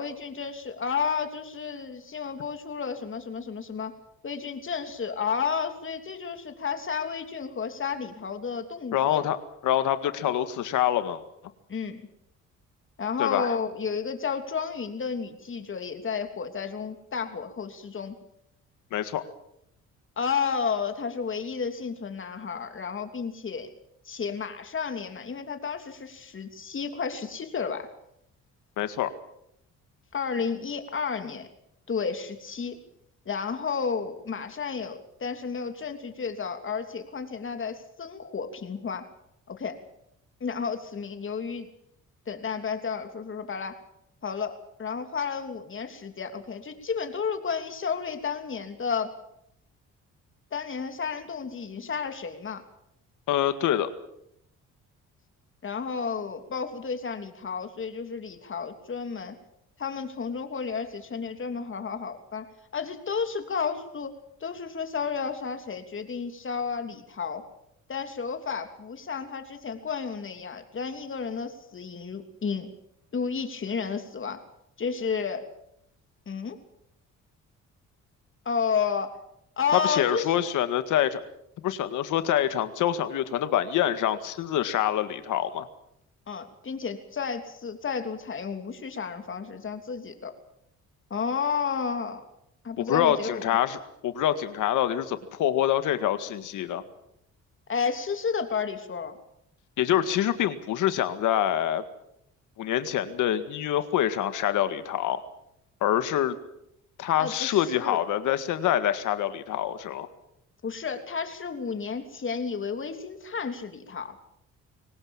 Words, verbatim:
魏俊正是啊，就是新闻播出了什么什么什么什么，魏俊正是啊，所以这就是他杀魏俊和杀李桃的动作。然后他，然后他不就跳楼自杀了吗？嗯。然后有一个叫庄云的女记者也在火灾中大火后失踪。没错。哦，他是唯一的幸存男孩，然后并且且马上年满，因为他当时是十七，快十七岁了吧？没错。二零一二年，对，十七，然后马上有，但是没有证据确凿，而且况且那代森火平花 ，OK， 然后此名由于等待白交说说说巴拉，好了，然后花了五年时间 ，OK， 这基本都是关于肖瑞当年的，当年的杀人动机，已经杀了谁嘛？呃，对的。然后报复对象李桃，所以就是李桃专门。他们从中获利，而且陈年专门好好好吧，而且都是告诉，都是说肖瑞要杀谁，决定肖啊李桃，但手法不像他之前惯用那样，让一个人的死引入引入一群人的死亡，这是，嗯，哦哦，他不写着说选择在一场，他不是选择说在一场交响乐团的晚宴上亲自杀了李桃吗？嗯，并且再次再度采用无序杀人方式，将自己的，哦，我不知道警察是，我不知道警察到底是怎么破获到这条信息的。哎，诗诗的本里说了。也就是其实并不是想在五年前的音乐会上杀掉李桃，而是他设计好的在现在再杀掉李桃，是吗？不是，他是五年前以为微星灿是李桃。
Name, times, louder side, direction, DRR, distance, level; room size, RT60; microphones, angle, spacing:
voice 1, 0.0-4.0 4.2-9.2 11.7-12.0 13.0-18.1 20.2-23.7 24.0-27.9 30.1-31.5 31.9-32.8 33.2-39.1 39.5-39.8 40.4-41.7 42.3-43.8 44.2-49.1 50.5-52.6 55.6-59.3 59.8-62.5 62.7-64.1 64.4-67.4 67.9-72.7 73.1-74.4 74.8-75.4 76.3-76.6 78.4-79.2 79.6-80.2 86.3-90.3 91.1-92.2 92.6-93.4 97.7-99.1 107.2-108.0 110.6-114.2, left 6 dB, 40° left, 7 dB, 3.2 m, -32 dB
voice 2, 8.9-9.4 9.6-11.2 13.2-13.6 18.9-19.2 28.8-29.1 53.3-53.9 79.7-81.2 81.6-85.7 92.8-96.8 99.8-101.8 102.6-105.2 105.8-106.4 107.0-110.1, left 11 dB, 85° left, 11 dB, 1.9 m, -26 dB
24.5 x 18.5 x 7.3 m, 0.77 s
cardioid pair, 90°, 30 cm